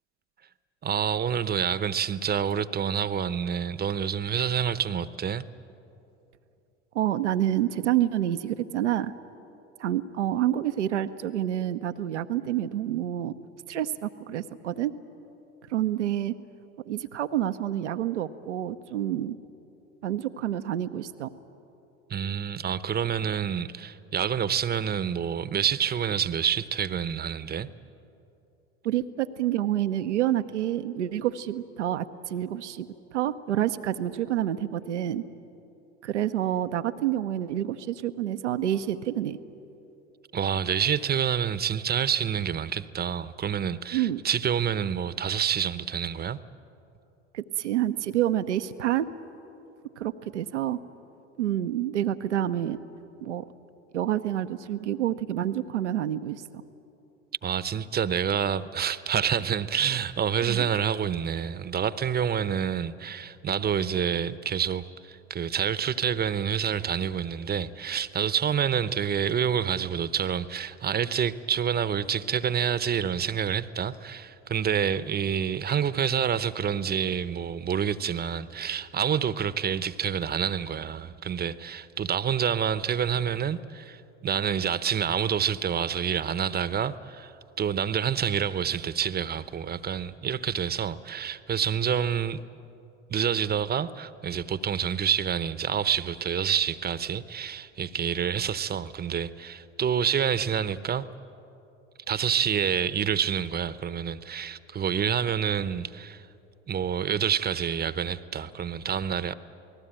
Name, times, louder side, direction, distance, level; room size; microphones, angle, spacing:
voice 1, 0.8-5.5 22.1-27.7 40.3-46.4 57.4-92.4 93.1-101.1 102.1-106.2 106.7-109.3, right 8 dB, 25° right, 0.8 m, -28 dB
voice 2, 6.9-9.1 9.8-13.3 13.7-14.9 15.7-16.3 16.9-19.4 20.0-21.3 28.8-35.2 36.0-39.4 43.9-44.2 47.3-49.1 50.0-50.8 51.4-52.8 53.2-53.4 53.9-56.4 60.5-60.7, right 12 dB, 85° right, 0.8 m, -28 dB
28.5 x 19.5 x 8.9 m
hypercardioid pair, 75°, 34 cm